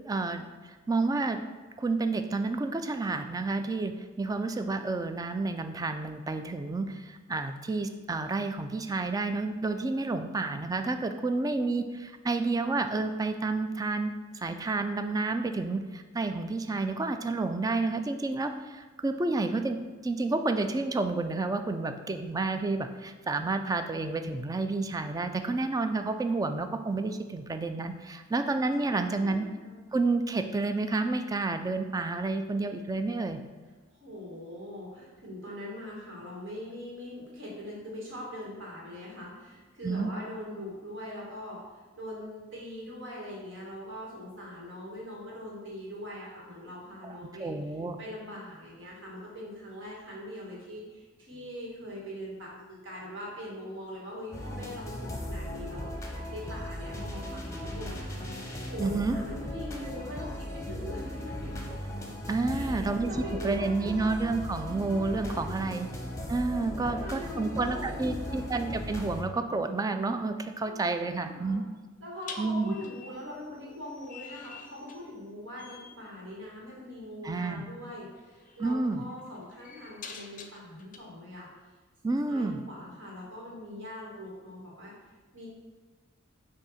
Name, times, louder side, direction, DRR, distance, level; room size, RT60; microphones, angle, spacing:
voice 1, 0.0-1.4 1.8-19.8 20.0-29.5 29.9-33.4 39.8-40.1 47.0-47.1 47.4-48.0 58.8-59.2 62.3-63.1 63.4-65.9 66.3-71.6 72.4-72.8 77.2-77.6 78.6-79.0 82.0-82.6, right 3 dB, 20° right, 8 dB, 0.3 m, -30 dB
voice 2, 28.9-29.9 34.0-47.5 48.0-58.3 58.7-61.7 62.5-64.1 65.0-65.9 66.7-68.4 70.6-71.6 72.0-81.5 82.3-84.9 85.3-85.5, left 1 dB, 65° right, -4 dB, 1.9 m, -42 dB
sound 1, 54.3-69.2, left 1 dB, 15° left, 0.9 m, -37 dB
sound 2, 72.2-75.3 75.6-76.0 77.5-77.7 78.1-81.0, left 5 dB, 40° left, 0.5 m, -47 dB
6.3 x 2.7 x 5.6 m, 1.3 s
head